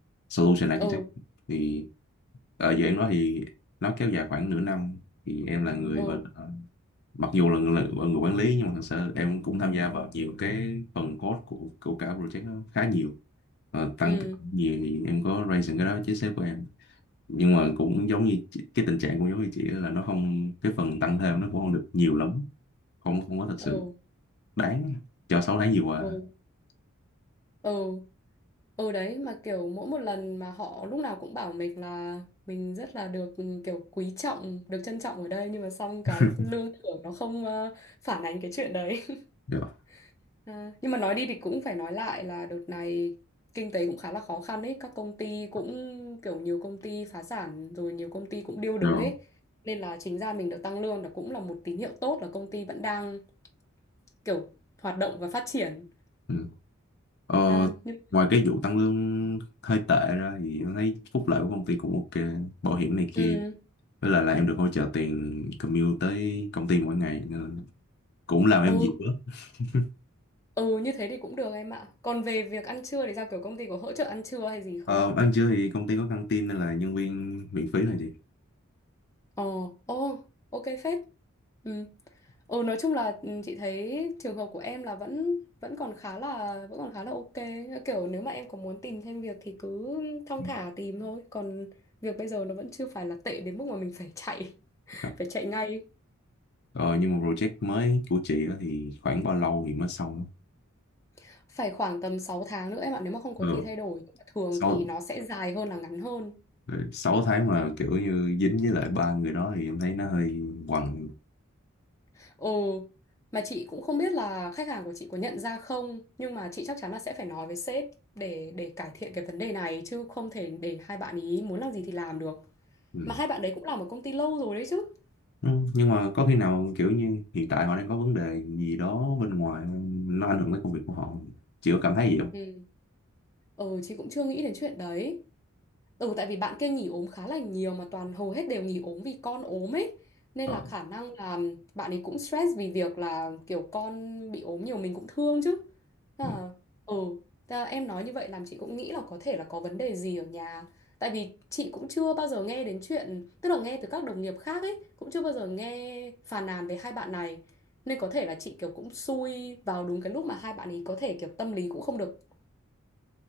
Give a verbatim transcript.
Solution Architect. Ừ. Thì ở dự án đó thì nó kéo dài khoảng nửa năm. Thì em là người ừ. mà, mặc dù là người, người quản lý nhưng mà thật sự em cũng tham gia vào nhiều cái phần code của, của cả project nó khá nhiều. Và tăng ừ. nhiều thì em có raise cái đó với sếp của em. Nhưng mà cũng giống như cái tình trạng cũng giống như chị là nó không, cái phần tăng thêm nó cũng không được nhiều lắm, không không có thật sự ừ. đáng cho sáu tháng nhiều quá. Ừ. ừ ừ đấy, mà kiểu mỗi một lần mà họ lúc nào cũng bảo mình là mình rất là được kiểu quý trọng, được trân trọng ở đây, nhưng mà xong cái lương thưởng nó không uh, phản ánh cái chuyện đấy. Yeah. À, nhưng mà nói đi thì cũng phải nói lại là đợt này kinh tế cũng khá là khó khăn ấy, các công ty cũng kiểu nhiều công ty phá sản rồi, nhiều công ty cũng điêu đứng ấy, nên là chính ra mình được tăng lương là cũng là một tín hiệu tốt là công ty vẫn đang kiểu hoạt động và phát triển. Ừ. Ờ, à, nhưng... ngoài cái vụ tăng lương hơi tệ ra thì em thấy phúc lợi của công ty cũng ok, bảo hiểm này kia, ừ. với lại là em được hỗ trợ tiền commute tới công ty mỗi ngày nên cũng làm em ừ. dịp bớt. Ừ, như thế thì cũng được em ạ. Còn về việc ăn trưa thì sao, kiểu công ty có hỗ trợ ăn trưa hay gì không? Ờ, ăn trưa thì công ty có căng tin nên là nhân viên miễn phí này chị. Ồ, ồ, ok phết. Ừ. Ừ, nói chung là chị thấy trường hợp của em là vẫn vẫn còn khá là vẫn còn khá là ok. Kiểu nếu mà em có muốn tìm thêm việc thì cứ thong thả tìm thôi. Còn việc bây giờ nó vẫn chưa phải là tệ đến mức mà mình phải chạy phải chạy ngay. Ờ, nhưng mà project mới của chị đó thì khoảng bao lâu thì mới xong? Phải khoảng tầm sáu tháng nữa em ạ, nếu mà không có ừ. gì thay đổi. Thường sáu... thì nó sẽ dài hơn là ngắn hơn. sáu tháng mà kiểu như dính với lại ba người đó thì em thấy nó hơi quằn. Ừ, mà chị cũng không biết là khách hàng của chị có nhận ra không, nhưng mà chị chắc chắn là sẽ phải nói với sếp để để cải thiện cái vấn đề này, chứ không thể để hai bạn ý muốn làm gì thì làm được. Ừ. Mà hai bạn đấy cũng làm ở công ty lâu rồi đấy chứ. Ừ, nhưng mà có khi nào kiểu như hiện tại họ đang có vấn đề gì đó bên ngoài nó ảnh hưởng tới công việc của họ, chị có cảm thấy gì không? Ừ, ừ chị cũng chưa nghĩ đến chuyện đấy. Ừ, tại vì bạn kia nghỉ ốm khá là nhiều, mà toàn hầu hết đều nghỉ ốm vì con ốm ấy. Nên là khả năng là bạn ấy cũng stress vì việc là kiểu con bị ốm nhiều, mình cũng thương chứ. À, ừ, ta, em nói như vậy làm chị cũng nghĩ là có thể là có vấn đề gì ở nhà. Tại vì chị cũng chưa bao giờ nghe đến chuyện, tức là nghe từ các đồng nghiệp khác ấy, cũng chưa bao giờ nghe phàn nàn về hai bạn này. Nên có thể là chị kiểu cũng xui vào đúng cái lúc mà hai bạn ấy có thể kiểu tâm lý cũng không được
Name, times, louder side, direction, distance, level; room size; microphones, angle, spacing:
voice 1, 0.3-0.8 1.5-1.9 2.6-3.5 3.8-5.0 5.3-6.7 7.2-13.1 13.7-16.7 17.3-22.5 23.0-23.8 24.6-25.0 25.3-26.2 36.1-36.3 39.5-39.7 48.8-49.1 56.3-56.5 57.3-57.7 58.1-63.4 64.0-67.7 68.3-69.9 74.9-78.1 90.4-90.5 95.0-95.1 96.7-100.3 103.4-103.6 104.6-104.8 106.7-111.1 122.9-123.1 125.4-131.3 131.6-132.3 140.5-140.6 146.2-146.3, left 2 dB, 50° left, 0.5 m, -27 dB
voice 2, 14.0-14.4 23.6-23.9 26.0-26.3 27.6-28.0 28.8-39.2 40.5-43.2 43.5-49.1 49.6-53.2 54.3-54.5 54.8-55.9 57.5-57.9 63.2-63.6 68.7-68.9 70.6-75.0 79.4-80.2 80.5-81.0 81.6-81.9 82.5-91.7 92.0-94.5 94.9-95.8 101.2-104.0 104.3-106.4 112.2-112.9 113.3-117.9 118.2-122.4 123.1-124.9 132.3-132.5 133.6-135.2 136.0-139.9 140.3-145.7 146.2-146.5 146.9-147.2 147.5-150.7 151.0-157.4 157.9-162.1, left 1 dB, 15° left, 0.7 m, -33 dB
3.7 x 3.0 x 3.8 m
head